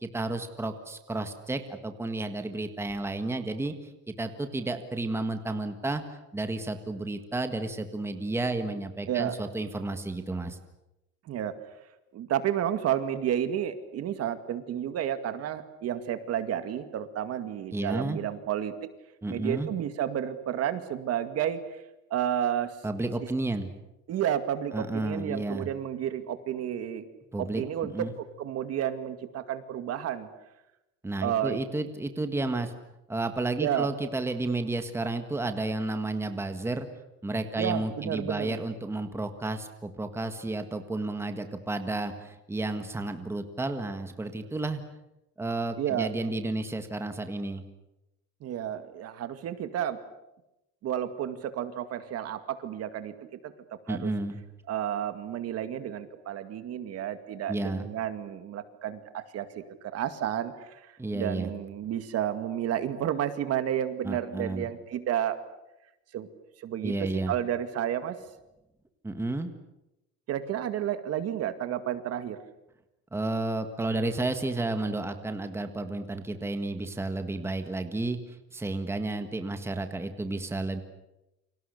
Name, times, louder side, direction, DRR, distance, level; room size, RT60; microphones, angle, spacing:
voice 1, 0.0-3.7 4.2-10.6 17.7-18.2 19.2-19.7 22.8-23.7 24.7-25.7 27.3-28.1 31.0-32.7 33.1-36.9 37.2-44.8 45.4-47.6 53.9-54.4 57.5-57.9 61.0-61.5 64.0-64.7 66.8-67.3 69.0-69.5 73.1-80.8, right 2 dB, 10° right, 7 dB, 1.7 m, -32 dB
voice 2, 12.1-18.7 19.3-21.8 22.1-22.7 24.1-27.1 27.4-30.3 31.2-31.6 33.6-33.9 37.6-38.6 45.8-46.1 48.4-50.0 50.8-53.1 53.4-53.5 53.9-54.1 54.7-65.4 66.1-66.3 66.6-68.2 70.3-72.4, right 10 dB, 55° right, 10 dB, 2.2 m, -31 dB
29.5 x 26.0 x 6.8 m, 0.93 s
cardioid pair, 165°, 30 cm